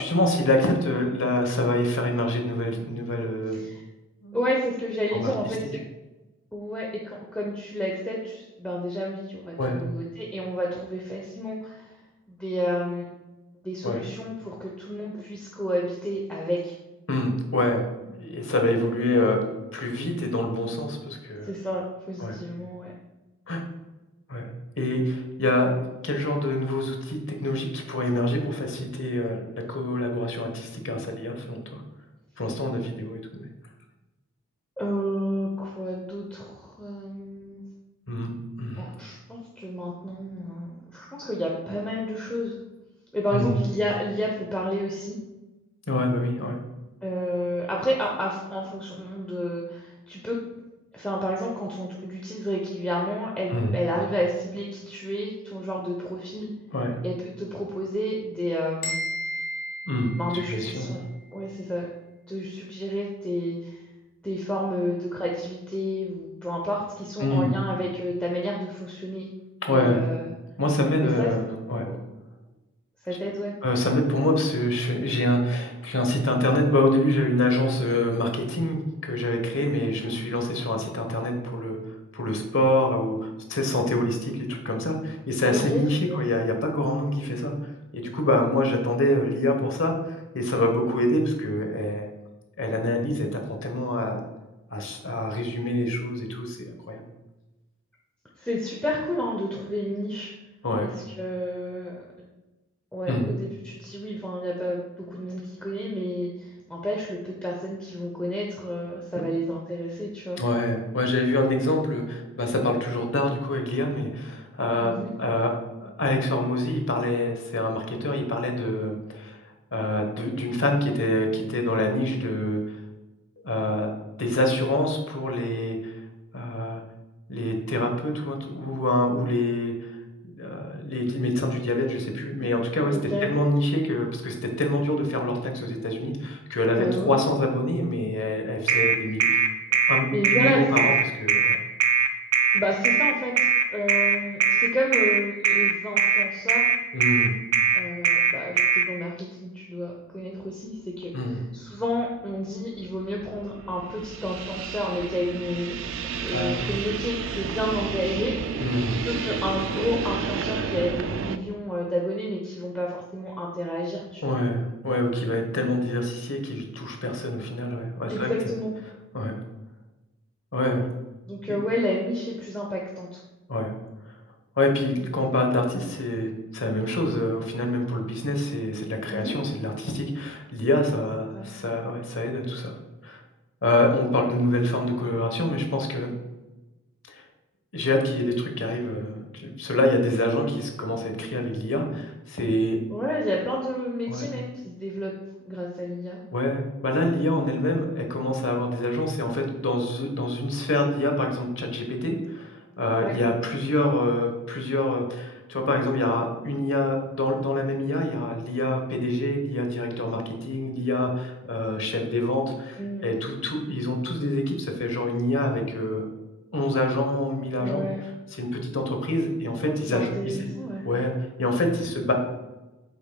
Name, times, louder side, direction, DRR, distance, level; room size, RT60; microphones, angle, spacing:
voice 1, 0.0-3.6 4.2-4.4 5.1-5.3 9.6-9.8 13.8-14.0 17.1-19.4 19.7-21.5 22.2-22.3 23.5-23.6 24.3-24.5 24.8-25.7 26.0-31.8 32.4-33.5 38.1-38.3 38.6-38.9 43.3-43.6 45.9-46.6 53.5-53.7 56.7-56.9 59.9-61.0 67.2-67.5 69.7-70.0 70.6-71.9 73.6-81.8 82.1-92.1 92.6-94.2 94.7-97.0 100.6-100.9 103.1-103.3 110.4-115.5 115.8-119.4 119.7-122.8 123.4-125.9 126.3-126.8 127.3-129.8 130.4-133.0 133.2-139.4 139.9-141.6 146.9-147.3 151.1-151.4 156.3-156.7 158.6-159.0 164.2-168.3 169.1-169.4 170.5-170.9 173.5-173.7 174.6-182.7 183.0-183.2 183.6-186.1 187.1-187.2 187.7-192.8 194.1-194.3 196.3-216.0 216.5-217.8 218.4-220.5 220.8-221.1 221.4-222.1, left 1 dB, 60° left, 4 dB, 1.1 m, -26 dB
voice 2, 4.3-5.8 6.5-11.9 12.3-13.1 13.6-16.7 21.4-22.9 34.8-37.6 38.8-42.6 43.1-45.2 47.0-50.4 50.9-56.5 57.0-59.0 60.1-61.0 61.3-61.9 62.3-63.8 64.2-69.3 69.7-70.3 71.0-71.3 71.8-72.0 73.0-73.5 85.5-86.2 98.4-100.3 100.8-100.9 101.2-102.0 102.9-110.4 114.8-115.1 132.9-133.3 136.8-137.1 140.1-140.9 142.5-146.6 147.7-155.8 156.2-158.3 158.9-164.4 168.1-168.7 171.3-173.2 179.1-179.4 181.3-181.5 192.9-195.1 195.5-196.2 203.0-203.1 212.8-213.1 217.6-218.0 219.6-220.9, equal, 5° left, -3 dB, 0.7 m, -30 dB
sound 1, 58.8-60.8, left 1 dB, 45° left, 2.1 m, -33 dB
sound 2, 138.7-148.9, right 6 dB, 85° right, 0.7 m, -20 dB
sound 3, 151.0-151.1 151.7-161.4, right 6 dB, 60° right, 0.3 m, -32 dB
8.4 x 6.2 x 2.3 m, 1.0 s
head